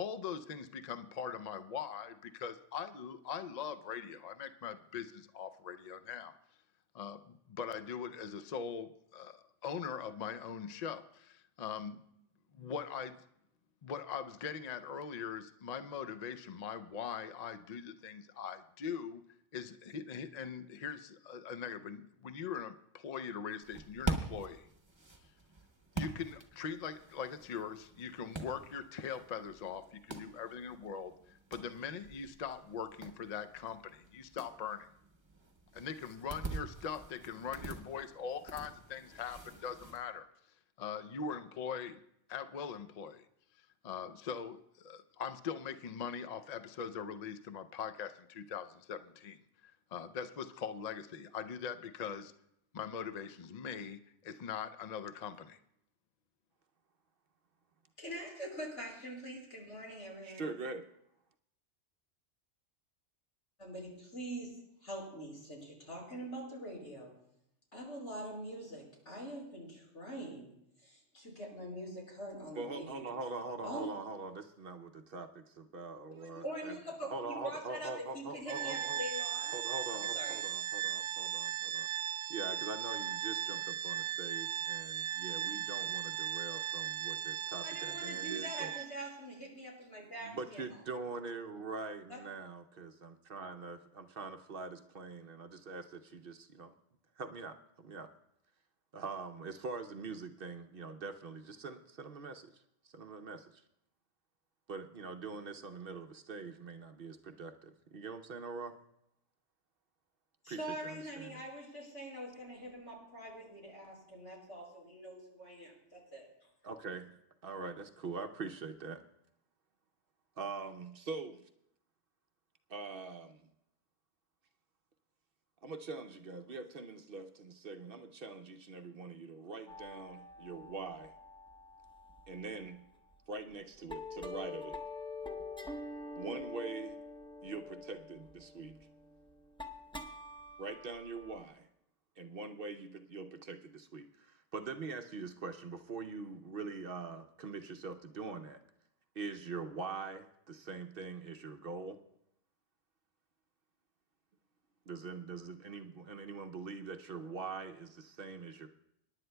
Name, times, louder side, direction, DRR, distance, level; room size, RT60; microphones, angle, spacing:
voice 1, 0.0-6.3 6.9-12.0 12.5-13.2 13.8-19.2 19.5-24.7 26.0-34.9 35.7-40.3 40.8-42.0 42.3-43.3 43.8-52.3 52.7-55.6, left 7 dB, 55° left, 10 dB, 0.4 m, -42 dB
sound 1, 23.6-40.0, right 3 dB, 25° right, 1.0 m, -45 dB
voice 2, 58.0-60.5 63.6-64.5 64.8-67.1 67.7-70.5 70.8-73.1 73.6-73.9 76.4-79.5 80.1-80.4 87.6-90.7 92.1-92.2 110.4-116.3, right 1 dB, 80° left, -3 dB, 4.9 m, -44 dB
voice 3, 60.2-60.9 72.5-76.7 77.0-79.0 79.5-88.7 90.2-96.7 97.2-98.1 98.9-103.6 104.7-108.7 110.5-111.4 116.6-117.2 117.4-119.0 120.4-121.5 122.7-123.4 125.6-131.1 132.3-132.8 133.3-134.8 136.2-137.0 137.4-138.9 140.6-141.7 142.2-148.6 149.2-152.0 154.9-158.7, right 4 dB, 55° right, 6 dB, 0.7 m, -44 dB
Organ, 78.5-89.1, right 10 dB, 85° right, 0.9 m, -37 dB
sound 2, 129.7-133.2 133.5-141.4, left 3 dB, 5° left, 0.6 m, -47 dB
26.0 x 10.5 x 2.2 m, 0.78 s
omnidirectional pair, 1.2 m